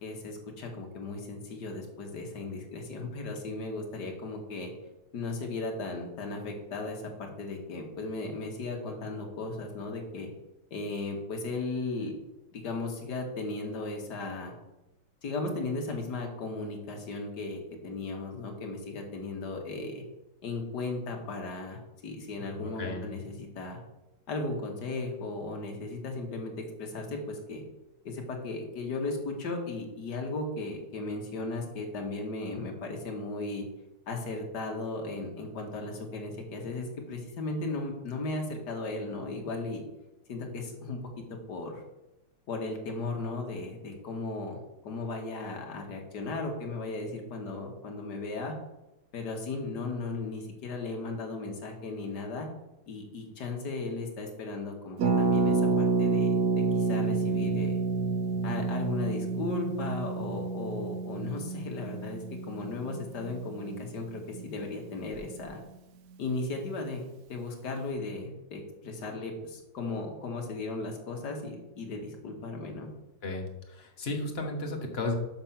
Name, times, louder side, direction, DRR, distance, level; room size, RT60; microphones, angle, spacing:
voice 1, 0.0-4.7 5.1-10.3 10.7-12.2 12.5-14.5 15.2-20.0 20.4-23.8 24.3-27.6 28.1-33.6 34.1-39.8 40.3-41.8 42.5-48.5 49.1-52.5 52.9-56.3 56.7-57.8 58.4-65.6 66.2-72.9, left 3 dB, 60° left, 2 dB, 1.9 m, -36 dB
voice 2, 22.6-23.0 73.2-75.2, left 2 dB, 40° left, 2 dB, 1.1 m, -34 dB
Harp, 55.0-64.6 64.9-65.0 65.1-65.5, right 4 dB, 65° right, 1.2 m, -29 dB
7.0 x 5.0 x 5.8 m, 0.96 s
omnidirectional pair, 2.2 m